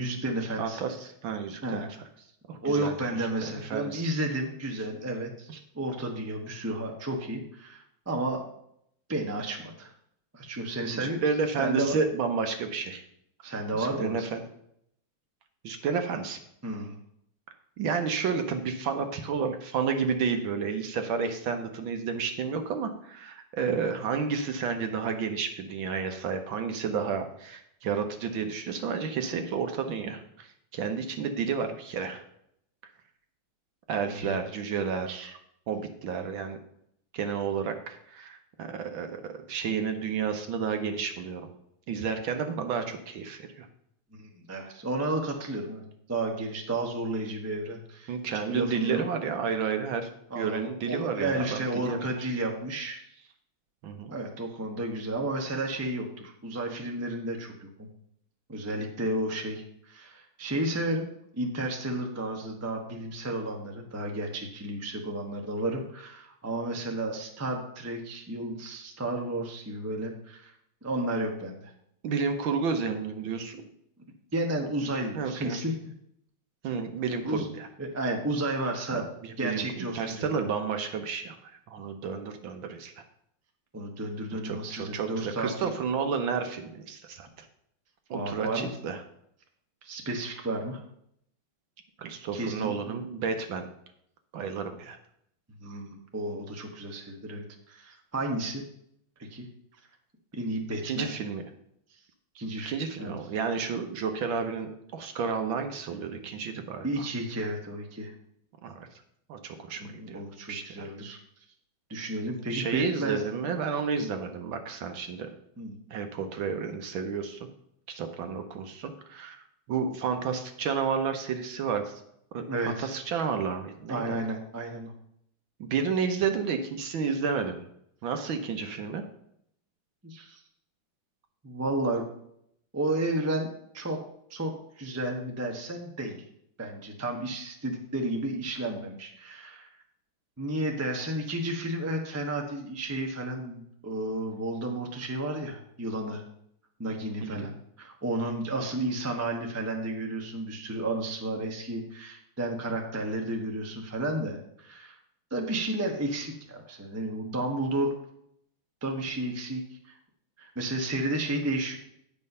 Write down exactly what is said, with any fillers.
Yüzüklerin Efendisi. Fantastik. Ha, Yüzüklerin evet. Efendisi. O, o yok bende mesela. İzledim. Güzel. Evet. Orta Dünya bir sürü çok iyi. Ama beni açmadı. Açıyorum. Seni seviyorum. Yüzüklerin Efendisi bambaşka bir şey. Sende var Yüzüklerin mı? Efendisi. Yüzüklerin Efendisi. Hmm. Yani şöyle tabii bir fanatik olarak fanı gibi değil böyle. elli sefer Extended'ını izlemişliğim yok ama e, hangisi sence daha geniş bir dünyaya sahip? Hangisi daha yaratıcı diye düşünüyorsan bence kesinlikle Orta Dünya. Kendi içinde dili var bir kere. Elfler, cüceler, hobbitler yani genel olarak e, şeyinin dünyasını daha geniş buluyorum. İzlerken de bana daha çok keyif veriyor. Evet, ona da katılıyorum. Daha geniş, daha zorlayıcı bir evren. Kendi Şimdi dilleri var ya, ayrı ayrı her yörenin dili var. Yani, yani işte orka dil yapmış. Hı hı. Evet, o konuda güzel ama mesela şey yoktur. Uzay filmlerinde çok yok. Özellikle o şey. Şeyi severim. Interstellar tarzı daha bilimsel olanları, daha gerçekçiliği yüksek olanları da varım. Ama mesela Star Trek, Star Wars gibi böyle onlar yok bende. Bilim kurgu özelliğim diyorsun. Genel uzay. Okay. hmm, bilim kurgu yani. Aynen, uzay varsa bir gerçekçi olsun. Interstellar bambaşka bir şey ama. Onu döndür döndür izle. Onu döndür döndür. Çok çok çok güzel. Christopher Nolan her filmini izle zaten. Otur aç izle. Spesifik var mı? Christopher Kesin. Nolan'ın Batman. Bayılırım yani. Hmm, o, o da çok güzel seridir evet. Hangisi peki? En iyi Batman. İkinci filmi. İkinci, İkinci film. film evet. Yani şu Joker abinin Oscar aldığı hangisi oluyordu? İkinciydi galiba. İki iki evet o iki. Evet. O çok hoşuma gidiyor. O çok işte. Güzeldir. Düşünelim. Peki şeyi izledin mi? Ben onu izlemedim. Bak sen şimdi hmm. Harry Potter evrenini seviyorsun. Kitaplarını okumuşsun. Bu Fantastik Canavarlar serisi var. Evet. Fantastik Canavarlar mıydı? Aynen aynen. aynen. Birini izledim de ikincisini izlemedim. Nasıl ikinci filmi? Vallahi o evren çok çok güzel mi dersen değil. Bence tam istedikleri gibi işlenmemiş. Niye dersen ikinci film evet fena değil. Şeyi falan Voldemort'un şey var ya yılanı, Nagini falan. Onun asıl insan halini falan da görüyorsun. Bir sürü anısı var. Eskiden karakterleri de görüyorsun falan da. Da bir şeyler eksik ya mesela. Ne bileyim, Dumbledore'da bir şey eksik. Mesela seride şey değişiyor.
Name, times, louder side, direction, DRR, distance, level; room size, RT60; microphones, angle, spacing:
voice 1, 0.0-0.8 1.6-1.8 2.6-5.5 5.7-8.5 9.1-9.9 10.3-11.2 11.6-12.0 13.4-14.3 16.6-16.9 34.1-34.4 44.1-45.8 46.1-49.0 50.3-53.0 54.1-57.9 58.5-61.1 61.3-70.5 70.8-71.7 74.3-75.7 77.2-77.5 77.8-79.1 79.4-80.5 83.7-85.7 88.1-88.7 89.8-90.8 92.3-93.0 95.6-98.6 99.2-99.5 100.3-101.1 102.3-102.7 103.0-103.2 106.8-108.1 109.8-111.2 111.9-113.5 114.0-114.1 115.6-115.7 122.5-122.9 123.9-124.9 130.0-130.4 131.4-132.0 132.7-133.5 133.7-134.0 134.3-136.2 136.6-139.7 140.4-146.2 146.8-147.5 147.8-155.0 155.3-157.9 158.8-159.9 160.4-161.7, right 1 dB, 15° right, 2 dB, 0.5 m, -32 dB
voice 2, 0.6-1.9 2.5-4.1 5.5-5.6 10.9-13.0 13.4-14.4 15.6-16.4 17.8-32.2 33.9-35.4 35.7-36.6 37.1-41.5 41.9-43.7 48.1-50.1 50.3-52.1 53.8-54.1 72.0-73.6 75.1-75.6 76.6-77.7 78.9-83.0 84.3-87.5 88.1-89.0 92.0-93.7 94.3-95.0 100.8-101.4 102.6-107.1 108.6-108.9 109.3-110.2 110.5-110.9 112.5-115.3 115.9-117.5 117.9-122.0 122.3-124.2 125.6-127.6 128.0-129.1 147.2-147.5, right 6 dB, 70° right, 6 dB, 1.6 m, -31 dB
9.2 x 5.4 x 5.4 m, 0.72 s
omnidirectional pair, 2.4 m